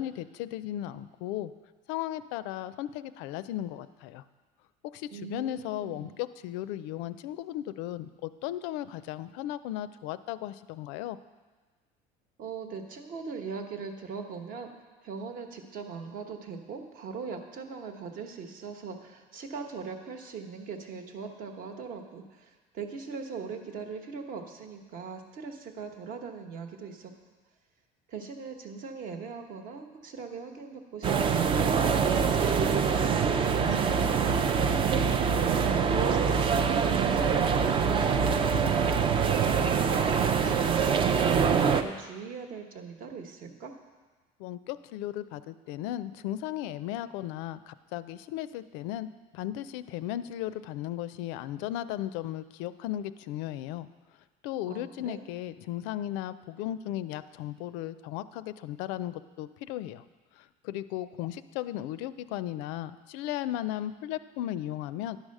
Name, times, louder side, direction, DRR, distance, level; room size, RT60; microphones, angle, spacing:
voice 1, 0.0-1.5 1.9-4.2 4.8-11.2 44.4-49.1 49.3-53.9 54.4-60.0 60.4-65.2, left 13 dB, 85° left, 14 dB, 0.4 m, -36 dB
voice 2, 5.1-6.1 12.4-14.7 15.0-27.1 28.1-34.6 35.5-37.4 37.7-39.7 40.4-43.7 54.7-55.2, right 5 dB, 45° right, 5 dB, 1.0 m, -41 dB
sound 1, 31.0-41.8, right 6 dB, 25° right, 0.4 m, -24 dB
10.5 x 4.9 x 6.4 m, 1.3 s
cardioid pair, 155°, 20 cm